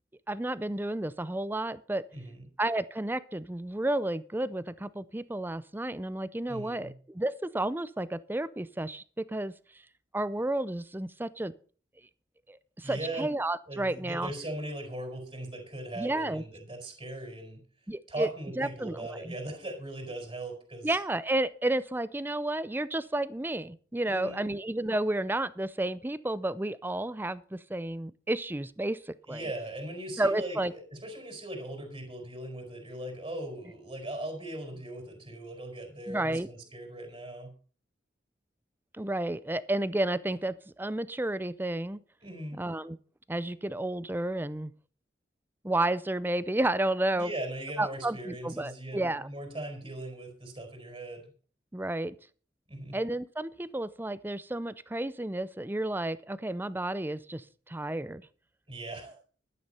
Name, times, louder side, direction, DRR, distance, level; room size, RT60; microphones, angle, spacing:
voice 1, 0.3-2.0 2.6-9.5 10.1-11.5 12.5-14.3 16.0-16.4 17.9-18.3 18.6-19.3 20.8-29.5 30.2-30.7 36.1-36.5 38.9-42.0 42.6-43.0 43.3-44.7 45.6-47.3 47.8-49.3 51.7-52.2 52.9-58.2, right 1 dB, 10° right, 17 dB, 0.5 m, -31 dB
voice 2, 2.1-2.5 6.5-6.9 12.8-13.3 13.7-17.6 18.1-21.0 24.1-24.5 29.3-37.5 42.2-42.6 47.1-51.3 52.7-53.0 58.7-59.2, right 1 dB, 30° right, 3 dB, 4.3 m, -39 dB
12.0 x 10.0 x 5.5 m, 0.41 s
head